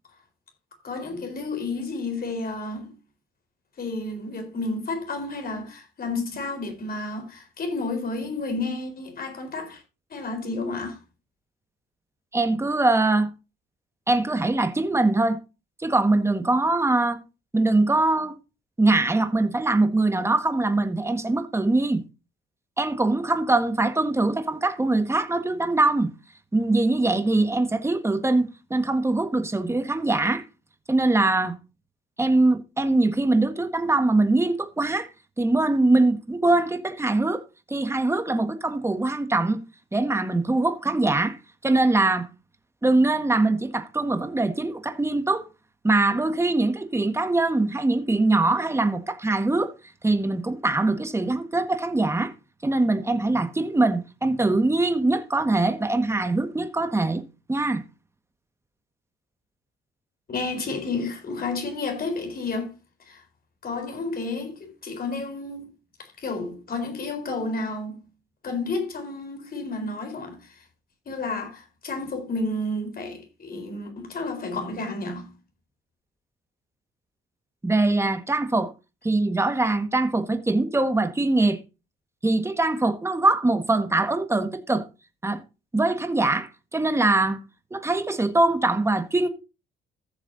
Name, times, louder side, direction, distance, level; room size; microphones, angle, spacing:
voice 1, 0.8-2.9 3.8-9.8 10.1-11.0 60.3-62.8 63.1-63.2 63.6-65.7 66.0-68.0 68.4-70.6 71.1-75.3, left 3 dB, 50° left, 4.3 m, -31 dB
voice 2, 12.3-13.3 14.1-15.4 15.8-17.2 17.5-18.4 18.8-22.0 22.8-26.1 26.5-30.5 30.9-31.6 32.2-35.1 35.4-37.4 37.7-39.6 39.9-41.4 41.6-42.3 42.8-45.5 45.8-49.7 50.0-52.3 52.6-57.2 57.5-57.8 77.6-78.7 79.0-81.6 82.2-84.8 85.2-85.4 85.7-87.4 87.7-89.3, right 2 dB, 15° right, 1.6 m, -22 dB
15.5 x 7.0 x 2.7 m
cardioid pair, 90°, 20 cm